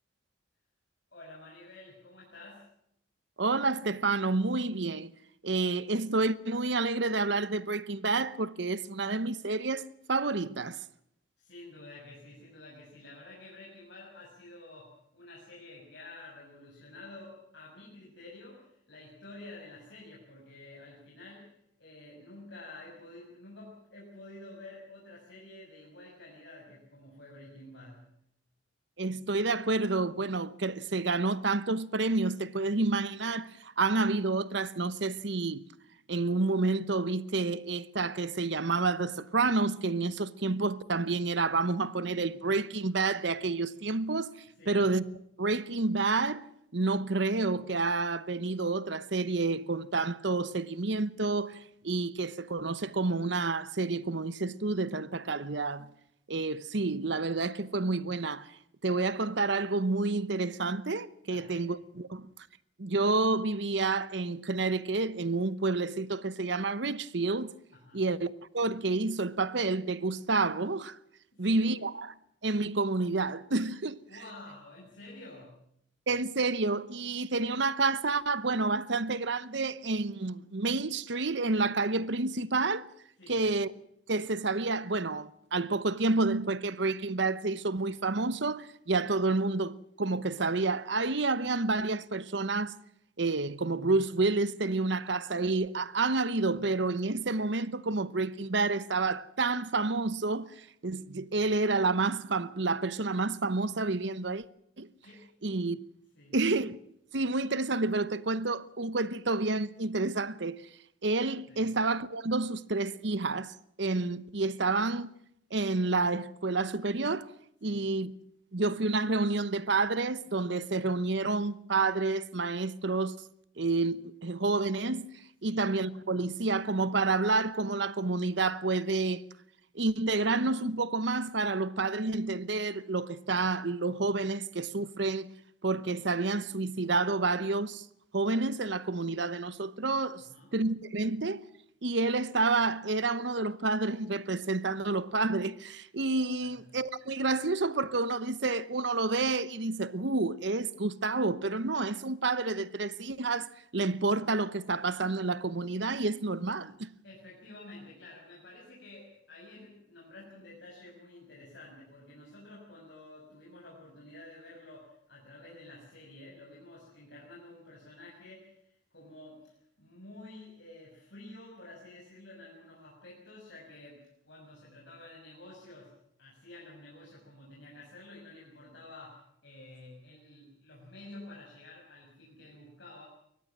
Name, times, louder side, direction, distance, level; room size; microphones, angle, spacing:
voice 1, 1.1-2.7 11.4-28.1 44.6-44.9 61.2-61.7 67.7-68.1 71.3-71.8 74.1-75.7 83.2-83.5 105.0-105.2 106.2-106.4 111.5-111.8 117.6-117.9 125.4-125.7 140.2-140.5 146.4-146.8 157.0-183.0, left 2 dB, 60° left, 6.3 m, -50 dB
voice 2, 3.4-5.1 5.4-10.8 29.0-35.6 36.1-44.3 44.7-45.0 45.4-46.5 46.7-55.9 56.3-58.5 58.8-62.3 62.8-67.5 67.9-71.0 71.4-72.1 72.4-74.0 76.1-82.9 83.3-83.7 84.1-92.8 93.2-104.4 104.8-104.9 105.4-105.8 106.3-106.8 107.1-110.6 111.0-115.1 115.5-117.3 117.6-118.1 118.5-123.2 123.6-129.2 129.7-135.3 135.6-137.8 138.1-140.2 140.5-141.4 141.8-156.9, right 3 dB, 60° right, 0.9 m, -29 dB
23.5 x 19.0 x 7.4 m
head